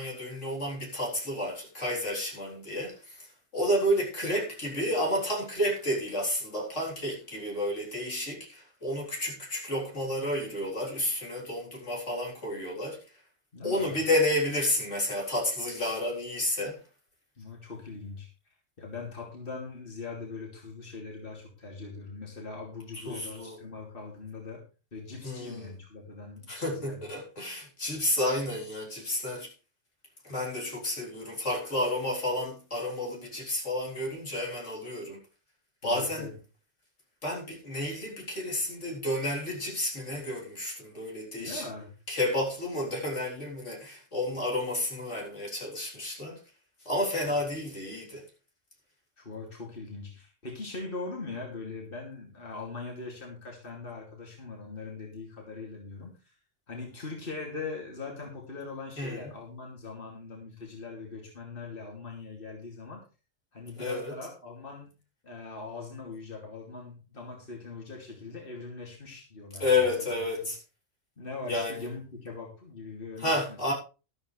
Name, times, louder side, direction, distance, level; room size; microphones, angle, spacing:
voice 1, 0.0-3.3 3.5-13.0 13.6-16.8 23.0-23.6 25.2-25.7 26.5-29.5 30.2-35.2 35.8-36.3 37.2-41.7 42.1-46.4 46.8-48.3 59.0-59.3 63.8-64.1 69.6-70.6 71.5-71.9 73.2-73.7, left 1 dB, 75° left, 4.2 m, -31 dB
voice 2, 13.5-14.0 17.3-24.7 24.9-27.1 35.8-36.3 41.4-41.9 47.3-47.4 49.2-56.4 56.7-63.0 63.5-64.9 65.2-70.1 71.2-73.6, left 3 dB, 45° left, 2.9 m, -41 dB
13.0 x 12.5 x 3.3 m
omnidirectional pair, 1.2 m